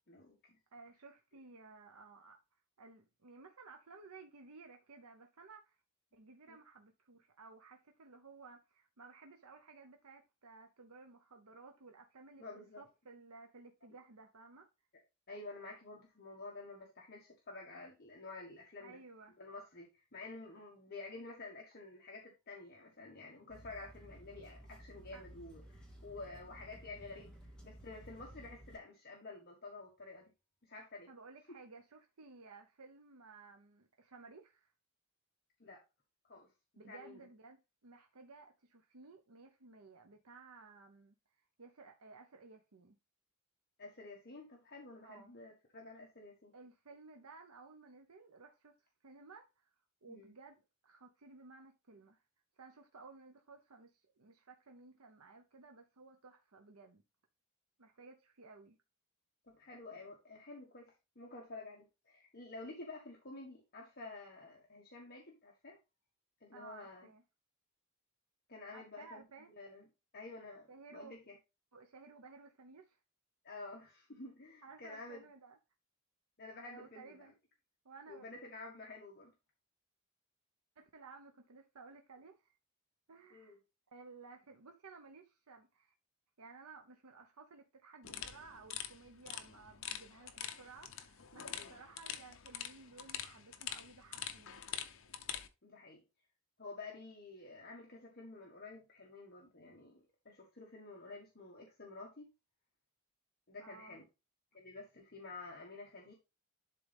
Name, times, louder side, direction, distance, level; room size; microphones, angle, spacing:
voice 1, 0.1-0.6 6.5-6.6 12.4-12.8 15.3-19.0 19.4-30.3 30.6-31.1 35.6-35.8 36.2-37.3 43.8-46.5 50.1-50.3 59.6-65.8 66.4-67.1 68.5-69.8 70.1-71.4 73.4-75.2 76.4-77.2 78.1-79.3 83.3-83.6 91.5-91.8 95.6-96.0 96.6-102.3 103.5-104.0 104.5-106.1, left 3 dB, 45° left, 1.5 m, -50 dB
voice 2, 0.7-2.4 2.8-5.8 6.1-14.7 18.8-19.3 25.1-25.2 31.1-34.7 36.8-41.1 41.6-43.0 45.0-45.3 46.5-48.8 49.0-49.7 50.0-52.2 52.6-57.0 57.8-58.8 66.5-67.2 68.7-69.5 70.7-71.1 71.7-73.0 74.6-75.6 76.6-77.3 77.8-78.2 80.8-82.5 83.1-83.6 83.9-85.9 86.4-94.6 103.6-104.0, right 4 dB, 80° right, 0.9 m, -56 dB
sound 1, 23.5-28.8, right 1 dB, 5° left, 2.0 m, -55 dB
sound 2, 88.0-95.5, left 9 dB, 60° left, 0.9 m, -45 dB
11.5 x 3.8 x 3.5 m
head